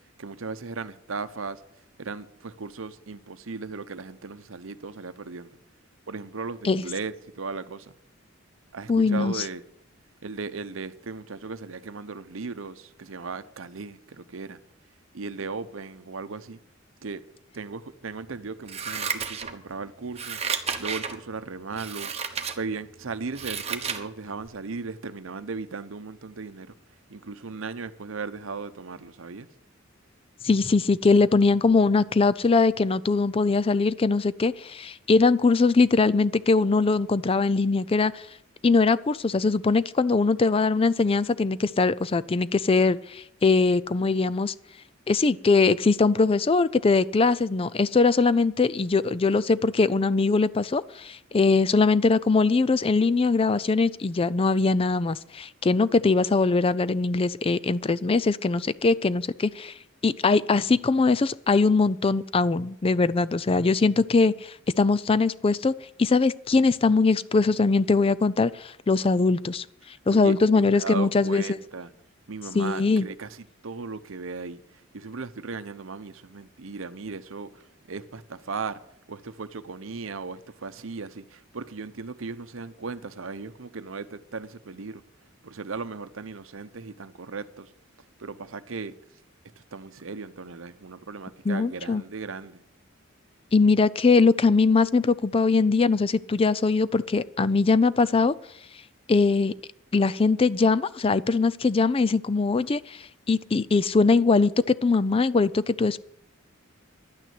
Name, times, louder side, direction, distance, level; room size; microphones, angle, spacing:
voice 1, 0.2-1.6 2.0-5.5 6.1-7.9 8.7-9.6 10.2-14.6 15.1-16.6 17.0-17.2 17.5-20.4 20.8-22.1 22.6-26.7 27.1-29.5 70.1-71.9 72.3-78.8 79.1-85.0 85.4-87.7 88.2-88.9 89.6-92.6, right 4 dB, 75° right, 0.8 m, -37 dB
voice 2, 8.9-9.4 30.4-38.2 38.6-44.5 45.1-59.7 60.0-65.7 66.0-69.6 70.1-71.4 72.5-73.1 91.5-92.0 93.5-98.4 99.1-99.5 99.9-106.0, left 4 dB, 30° left, 0.4 m, -21 dB
Scissors, 18.7-19.8 20.1-21.2 21.7-22.6 23.0-24.0 24.4-24.5, right 6 dB, 30° right, 1.1 m, -32 dB
11.5 x 9.3 x 7.7 m
head